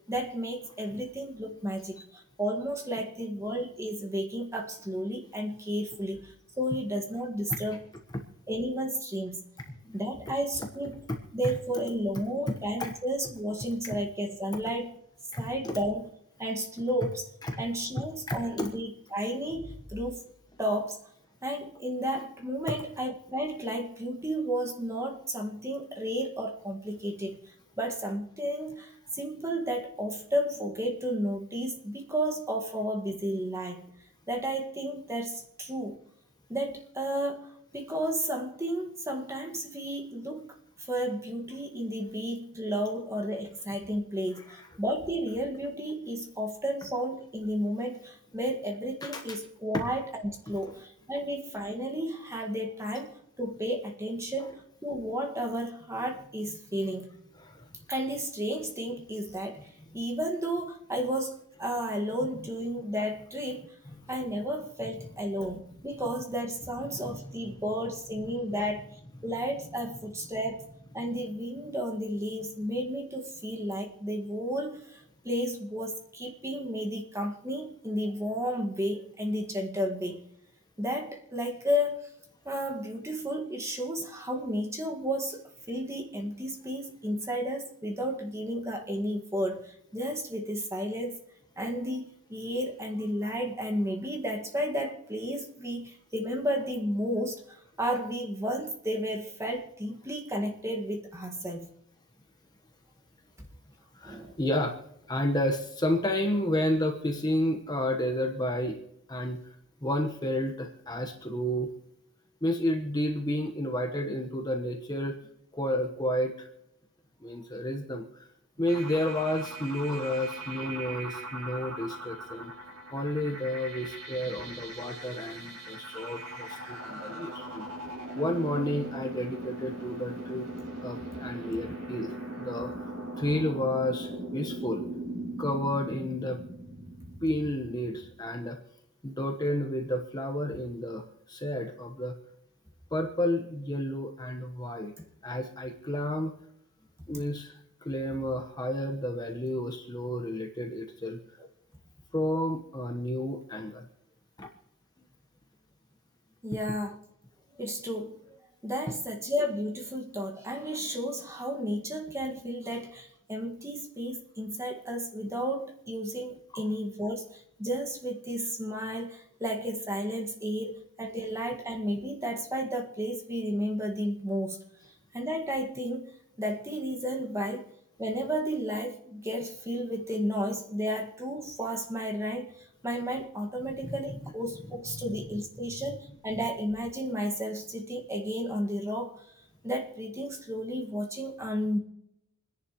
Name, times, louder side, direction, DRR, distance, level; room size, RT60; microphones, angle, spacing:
voice 1, 0.1-7.8 8.5-9.4 9.9-11.0 11.3-14.9 15.3-16.1 16.4-17.3 17.6-20.2 20.6-21.0 21.4-33.9 34.3-36.0 36.5-57.1 57.9-63.8 64.1-70.6 70.9-80.2 80.8-82.1 82.5-91.2 91.6-101.7 104.0-104.4 147.1-147.2 156.4-157.0 157.5-158.4 158.6-174.6 174.8-177.6 178.0-189.3 189.6-191.8, equal, 15° right, 2 dB, 1.7 m, -33 dB
voice 2, 15.3-15.7 17.4-17.6 18.3-18.7 44.4-44.7 49.0-49.4 49.7-49.8 50.6-50.8 57.4-57.7 66.9-67.2 103.9-104.8 105.1-108.8 109.1-111.7 112.4-116.5 117.2-118.3 118.6-122.5 122.9-127.7 128.1-130.5 130.8-132.9 133.2-134.8 135.4-136.4 137.2-138.6 139.0-142.2 142.9-144.9 145.2-146.3 147.1-151.4 152.1-153.9 154.4-154.5 166.5-166.6 183.8-184.2, left 1 dB, 20° left, 4 dB, 1.1 m, -31 dB
sound 1, 118.7-138.1, right 2 dB, 80° right, 5.7 m, -40 dB
27.5 x 10.5 x 3.1 m, 0.81 s
head